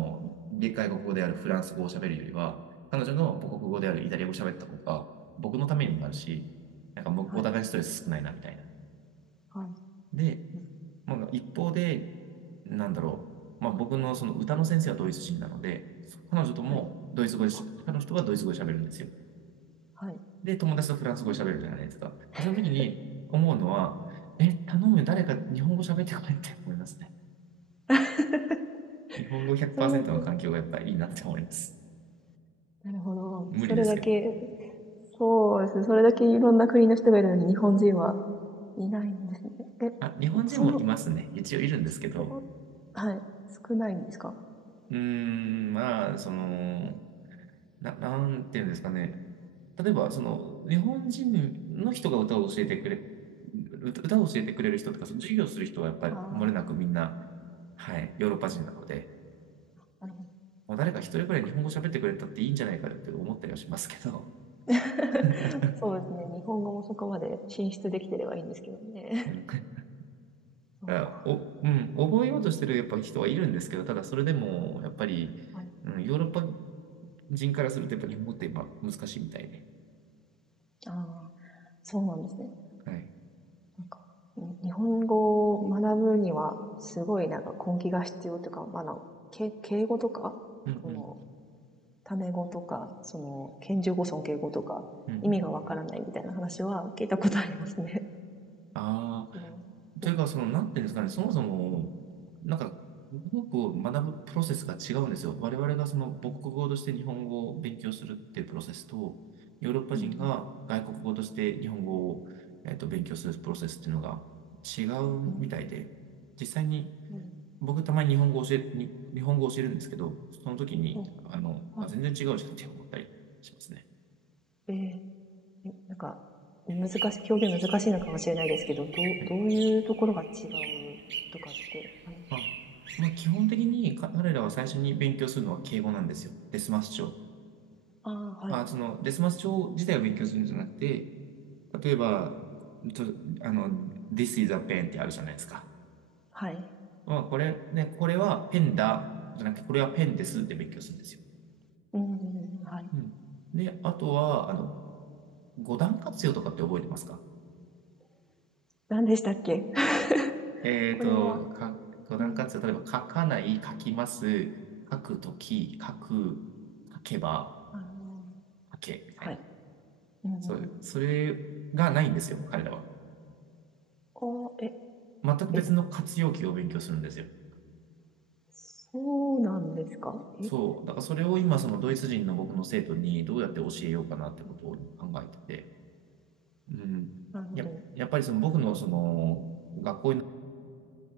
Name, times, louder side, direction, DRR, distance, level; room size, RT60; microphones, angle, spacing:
voice 1, 0.0-2.6 2.9-5.1 5.4-6.5 7.0-8.6 10.1-10.4 11.1-12.1 12.7-13.2 13.6-15.8 16.3-19.1 20.4-23.0 23.3-24.0 24.4-27.1 29.2-31.7 33.5-34.1 40.0-42.3 44.9-47.0 47.8-49.2 49.8-53.0 53.5-57.2 57.8-59.1 60.7-64.3 65.2-65.8 69.3-69.6 70.9-75.3 75.8-76.6 77.3-79.6 82.9-83.1 90.7-91.1 95.1-95.4 98.7-99.5 100.0-101.9 102.4-102.7 103.1-109.2 109.6-112.2 112.6-114.2 114.6-115.9 116.4-116.9 117.6-120.2 120.4-123.1 123.7-123.8 129.2-129.3 132.3-132.5 133.0-137.2 138.5-141.1 141.7-142.4 142.8-145.7 147.1-149.1 149.3-151.2 152.9-153.2 153.5-154.8 155.6-157.2 160.6-161.8 162.1-164.6 164.9-166.4 167.0-167.5 168.8-169.4 170.5-171.4 171.7-172.9 175.2-177.3 180.5-185.7 186.7-187.1 187.5-190.2, right 12 dB, 80° right, 14 dB, 0.9 m, -30 dB
voice 2, 5.8-6.2 7.3-7.5 9.5-9.8 10.5-10.6 16.7-16.9 20.0-20.2 21.3-21.4 22.3-22.6 27.9-28.6 29.1-29.5 29.8-30.3 32.8-34.3 34.6-34.7 35.2-38.1 38.8-39.9 40.6-40.8 42.3-42.4 42.9-43.2 43.7-44.4 46.8-46.9 56.1-56.5 60.0-60.3 64.7-69.3 70.8-70.9 75.5-75.6 80.8-81.3 81.9-82.5 83.8-83.9 84.4-86.5 86.8-89.0 89.3-90.3 90.8-91.1 92.1-94.8 95.2-98.0 99.3-99.6 100.0-100.1 109.9-110.3 115.3-115.6 117.1-117.3 120.9-121.1 121.8-121.9 124.7-125.0 125.6-126.2 126.7-131.0 131.3-132.3 138.0-138.6 146.3-146.6 151.9-152.9 158.9-160.7 161.0-161.4 162.2-162.5 167.7-168.3 169.2-169.4 170.2-170.7 174.2-174.8 175.5-175.6 178.6-178.7 178.9-180.5 187.3-187.8, equal, ahead, 9 dB, 1.0 m, -29 dB
sound 1, 126.7-133.7, right 9 dB, 35° right, 1.0 m, -39 dB
29.5 x 15.0 x 8.1 m, 2.4 s
cardioid pair, 130°, 32 cm